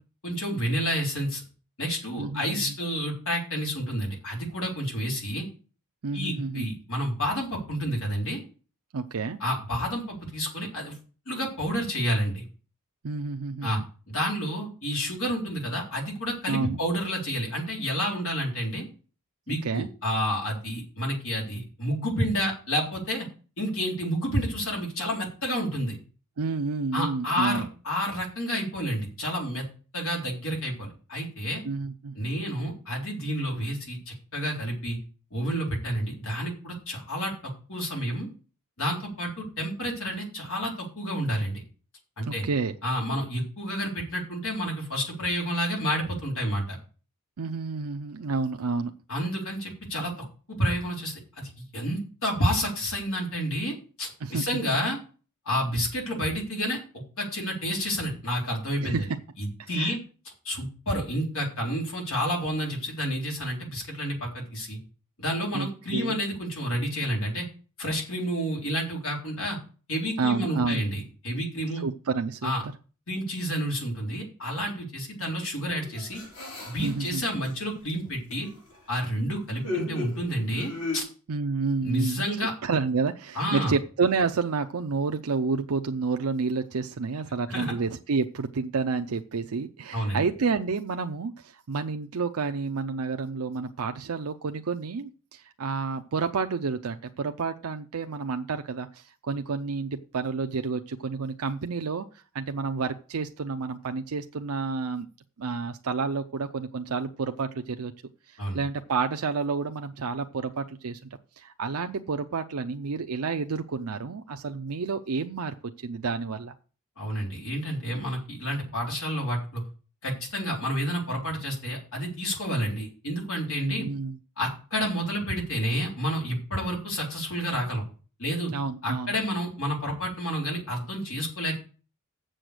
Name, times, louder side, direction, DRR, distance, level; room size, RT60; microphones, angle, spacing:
voice 1, 0.2-1.4 1.8-5.5 6.1-8.4 9.4-10.9 11.3-12.4 13.6-13.8 14.1-18.8 19.5-23.3 23.6-26.0 26.9-29.6 29.9-31.6 32.2-35.0 35.3-38.3 38.8-41.6 42.2-42.4 42.8-46.8 49.1-50.1 50.5-55.0 55.5-56.8 57.2-59.0 59.4-60.0 60.4-64.8 65.2-67.5 67.8-69.6 69.9-71.8 72.4-72.6 73.1-76.2 76.7-78.5 78.9-81.0 81.8-82.5 83.4-83.7 87.5-87.7 89.9-90.2 108.4-108.6 117.0-119.6 120.0-123.9 124.4-127.8 128.2-128.5 128.8-131.6, equal, 65° left, -1 dB, 3.8 m, -30 dB
voice 2, 2.2-2.8 6.0-6.7 8.9-9.4 13.0-13.9 16.5-16.8 19.6-19.9 26.4-27.7 31.6-32.3 42.2-42.7 47.4-48.9 54.2-54.5 58.8-59.2 59.6-60.0 65.5-66.2 70.2-70.8 71.7-72.7 76.8-77.2 81.3-105.1 105.4-107.9 108.3-111.0 111.4-116.5 123.6-124.2 128.5-129.2, right 4 dB, 80° right, 6 dB, 0.6 m, -30 dB
sound 1, 75.7-77.5 77.9-78.9 79.6-81.0, left 3 dB, 85° left, 6.0 m, -36 dB
7.7 x 6.9 x 6.5 m, 0.37 s
head